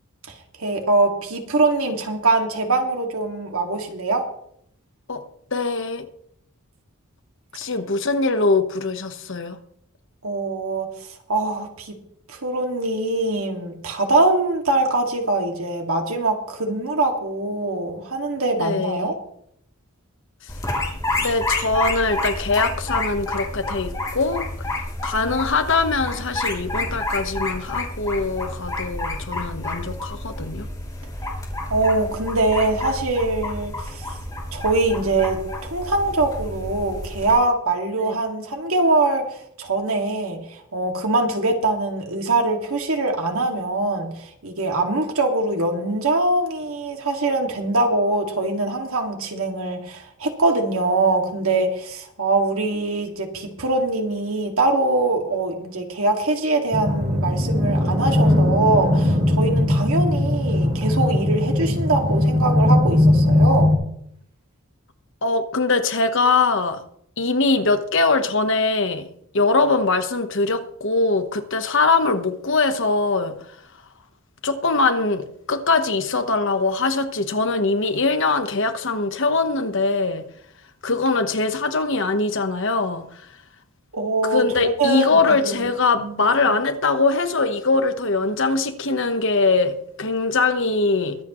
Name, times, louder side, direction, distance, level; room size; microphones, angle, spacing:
voice 1, 0.3-4.2 10.2-10.9 11.3-12.0 12.3-19.1 31.7-34.2 34.5-63.8 83.9-85.7 86.0-86.1, right 2 dB, 70° right, 2.3 m, -23 dB
voice 2, 5.5-6.0 7.5-9.6 18.6-19.1 21.2-24.7 25.0-30.7 38.0-38.2 65.2-66.8 67.2-69.1 69.3-73.3 74.4-80.2 80.8-83.0 84.2-91.2, left 3 dB, 60° left, 1.2 m, -22 dB
sound 1, 20.5-37.3, left 2 dB, 15° left, 3.0 m, -29 dB
sound 2, 56.7-63.8, left 1 dB, 50° right, 3.9 m, -19 dB
23.0 x 8.6 x 3.2 m
head